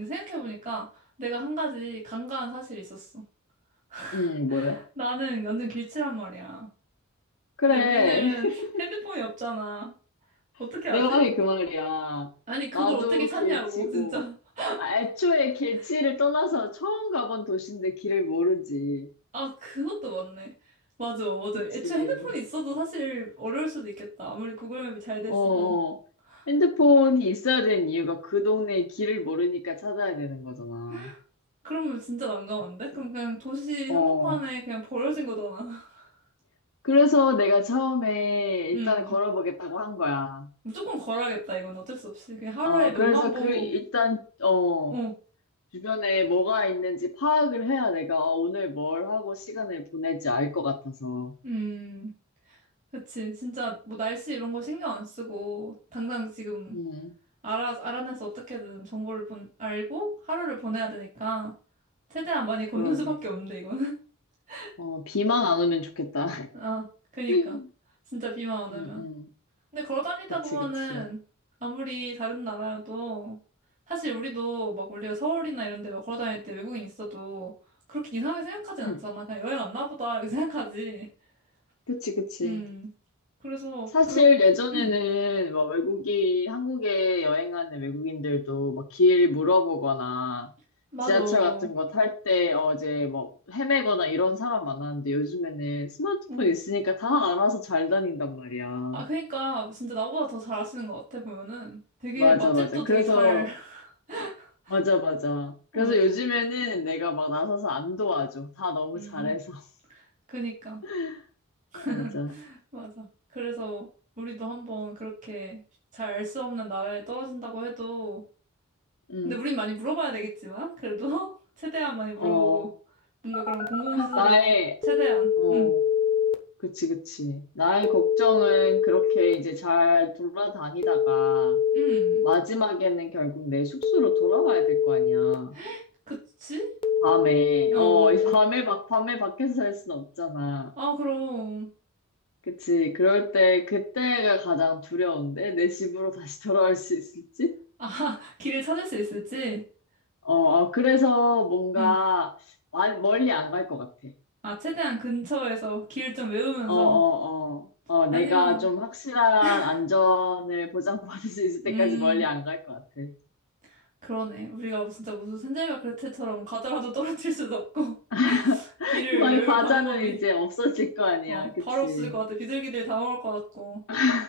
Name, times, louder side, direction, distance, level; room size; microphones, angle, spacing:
voice 1, 0.0-3.2 3.9-6.7 7.6-9.9 10.6-11.2 12.5-14.8 19.3-20.5 21.0-25.7 26.3-26.4 30.9-31.2 31.6-36.1 38.7-39.1 40.6-43.7 44.9-45.1 51.4-52.1 52.5-52.6 52.9-56.8 57.4-61.5 62.1-64.0 64.5-64.7 66.5-66.9 67.1-67.6 68.1-69.0 69.7-71.2 71.6-73.4 73.9-77.5 77.9-81.1 82.4-82.9 83.4-84.3 84.7-84.9 90.9-91.7 96.3-96.5 98.9-104.8 105.7-106.2 109.0-109.3 109.9-110.0 110.3-110.8 111.7-113.9 114.2-115.6 115.9-118.2 119.2-121.3 121.6-122.7 123.2-124.4 124.9-125.7 131.7-132.2 135.5-136.7 137.7-138.3 140.8-141.7 147.8-149.6 151.8-152.0 154.4-157.0 158.1-158.7 159.4-159.7 161.6-162.3 163.6-168.6 168.9-170.2 171.3-173.8, right 2 dB, 40° right, 3.3 m, -32 dB
voice 2, 4.1-4.8 7.6-8.8 10.9-12.3 12.7-14.2 14.8-19.1 21.8-22.2 25.3-26.0 26.5-31.1 33.9-34.4 36.8-40.5 42.6-44.9 45.7-51.3 56.7-57.1 62.8-63.0 64.8-66.5 67.3-67.6 68.7-69.3 70.5-70.6 70.9-71.1 78.8-79.0 81.9-82.6 83.9-90.5 91.1-99.0 102.2-103.5 104.7-109.6 110.8-111.2 111.7-112.3 119.1-119.4 122.2-122.7 123.9-124.7 125.4-125.8 126.6-131.6 132.2-135.6 137.0-140.7 142.5-147.6 150.2-152.3 152.7-154.1 156.7-163.1 168.1-171.5 171.8-172.1 173.9-174.2, left 3 dB, 80° left, 1.1 m, -25 dB
Telephone, 123.3-124.3 124.8-126.3 127.8-129.3 130.8-132.3 133.8-135.3 136.8-138.3, left 9 dB, 25° left, 1.1 m, -23 dB
8.9 x 4.1 x 5.9 m
head